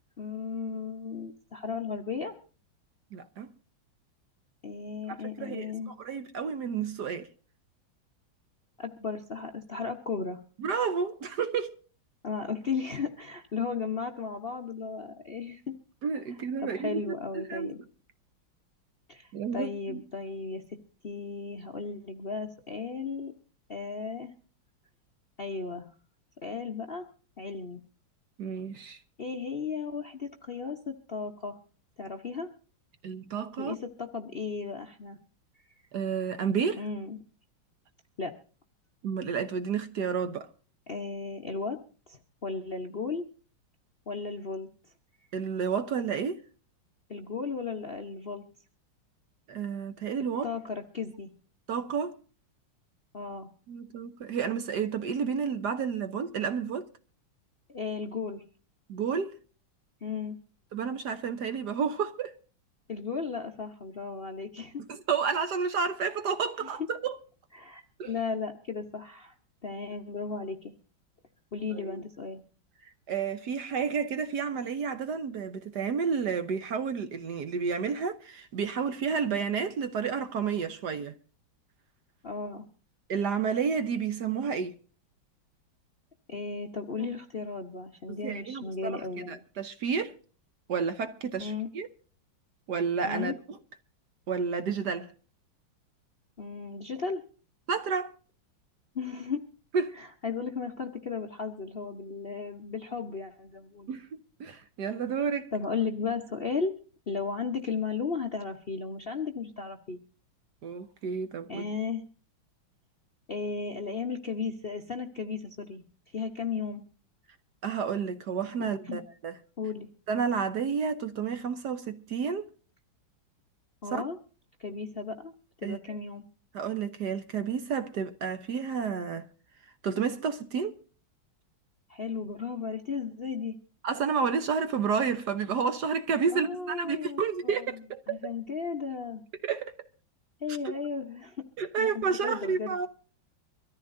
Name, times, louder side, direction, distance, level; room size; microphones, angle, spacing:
voice 1, 0.2-2.3 4.6-5.9 8.8-10.4 12.2-15.6 16.6-17.8 19.1-20.8 21.0-23.3 23.7-24.3 25.4-25.9 26.4-27.1 27.4-27.8 29.2-31.6 32.0-32.5 33.6-35.2 36.8-37.2 38.2-38.4 40.9-41.8 42.1-43.3 44.1-44.7 47.1-48.4 50.4-51.3 53.1-53.5 57.7-58.4 60.0-60.4 62.9-64.8 67.6-69.3 69.6-70.7 71.5-72.4 82.2-82.7 86.3-89.4 91.4-91.7 93.0-93.3 96.4-97.2 98.9-99.4 100.0-103.9 105.5-106.7 107.1-110.0 111.5-112.0 113.3-115.8 116.1-116.8 118.6-119.0 119.6-119.9 123.8-124.2 124.6-125.3 125.6-126.2 131.9-133.6 136.3-137.8 138.1-139.2 140.4-141.4 141.8-142.9, left 5 dB, 45° left, 0.8 m, -35 dB
voice 2, 3.1-3.5 5.1-7.3 10.6-11.8 16.0-17.7 19.3-20.0 28.4-29.0 33.0-33.7 35.9-36.8 39.0-40.5 45.3-46.4 49.5-50.5 51.7-52.1 53.7-56.9 58.9-59.4 60.7-62.3 64.9-67.2 68.0-68.1 71.7-72.0 73.1-81.1 83.1-84.7 87.0-87.1 88.1-90.2 90.7-91.9 92.7-93.6 94.3-95.1 97.7-98.1 99.7-100.0 103.9-104.1 104.4-105.5 110.6-111.6 117.6-119.4 120.1-122.5 123.9-124.0 125.6-125.8 126.5-129.3 129.8-130.7 133.8-138.3 139.4-139.7 141.6-142.9, right 6 dB, 60° right, 1.3 m, -31 dB
24.0 x 14.0 x 2.6 m
omnidirectional pair, 2.2 m